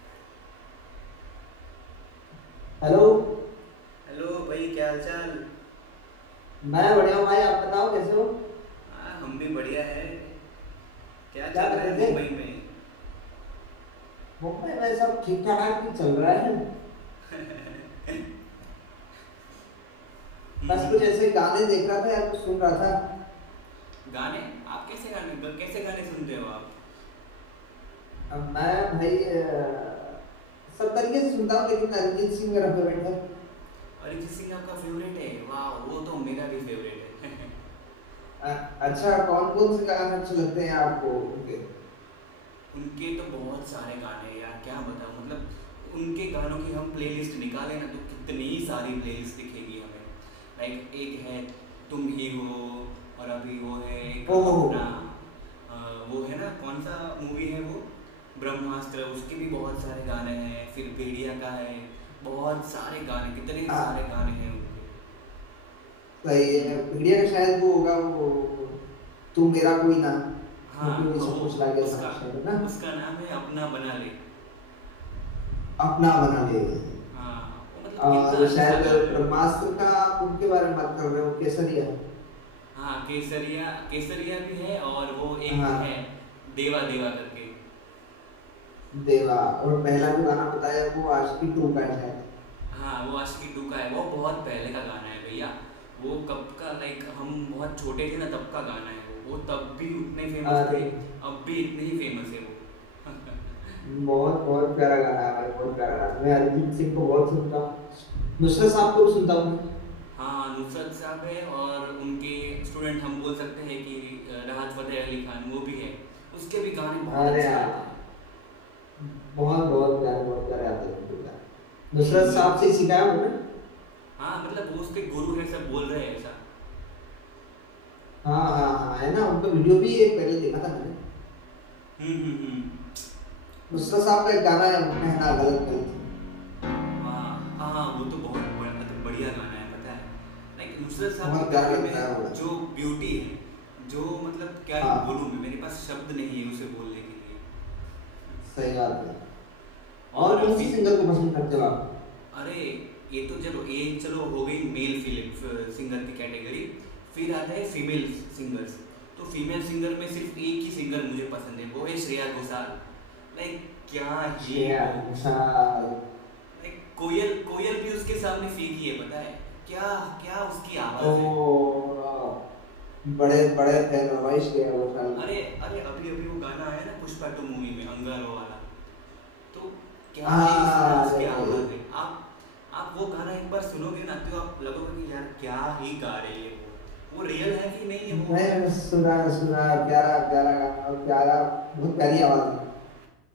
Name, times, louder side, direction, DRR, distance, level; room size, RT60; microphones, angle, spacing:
voice 1, 2.8-3.1 6.6-8.3 11.5-12.1 14.4-16.6 20.7-22.9 28.3-30.2 30.8-33.2 38.4-41.6 54.3-54.7 63.7-63.9 66.2-68.7 69.3-70.2 70.8-72.6 75.8-77.0 78.0-81.9 85.5-85.8 88.9-92.1 100.4-100.8 103.8-107.7 107.9-108.0 108.4-109.6 117.1-117.8 119.0-121.3 121.9-123.3 128.2-130.9 133.7-136.0 141.2-142.3 144.8-145.0 148.6-149.1 150.1-151.7 164.5-166.0 171.0-172.3 173.0-175.3 180.2-181.6 188.1-191.5 191.7-192.6, left 3 dB, 80° left, -2 dB, 1.1 m, -23 dB
voice 2, 4.1-5.4 9.0-10.1 11.3-12.5 18.1-18.2 20.6-21.0 24.1-24.8 25.0-25.5 25.8-26.6 34.0-36.9 42.7-45.3 45.9-47.9 48.3-49.2 49.5-49.8 50.6-51.4 51.9-52.8 53.3-55.0 55.7-57.8 58.4-60.6 61.0-61.8 62.2-64.5 66.5-66.7 70.8-71.5 72.0-72.1 72.8-74.1 77.2-77.4 78.3-79.1 82.8-86.0 86.6-87.1 87.4-87.5 92.8-95.5 96.0-98.3 98.5-98.9 99.3-100.8 101.2-102.4 110.2-115.9 116.5-117.6 122.0-122.5 124.2-126.1 132.0-132.6 137.0-138.7 139.0-139.9 140.8-142.0 142.4-143.2 143.9-145.7 146.1-147.0 150.1-150.7 152.3-152.8 153.1-156.6 157.2-158.1 158.4-158.6 159.3-162.7 163.3-163.5 163.9-165.0 167.0-169.3 169.7-171.3 175.2-178.4 179.6-179.7 180.2-181.6 181.9-182.1 182.7-186.5 187.1-188.5, right 3 dB, 85° right, 3 dB, 0.6 m, -32 dB
sound 1, 134.9-141.8, left 3 dB, 65° left, 0.7 m, -36 dB
5.6 x 2.3 x 2.3 m, 0.95 s
supercardioid pair, 160°, 0 cm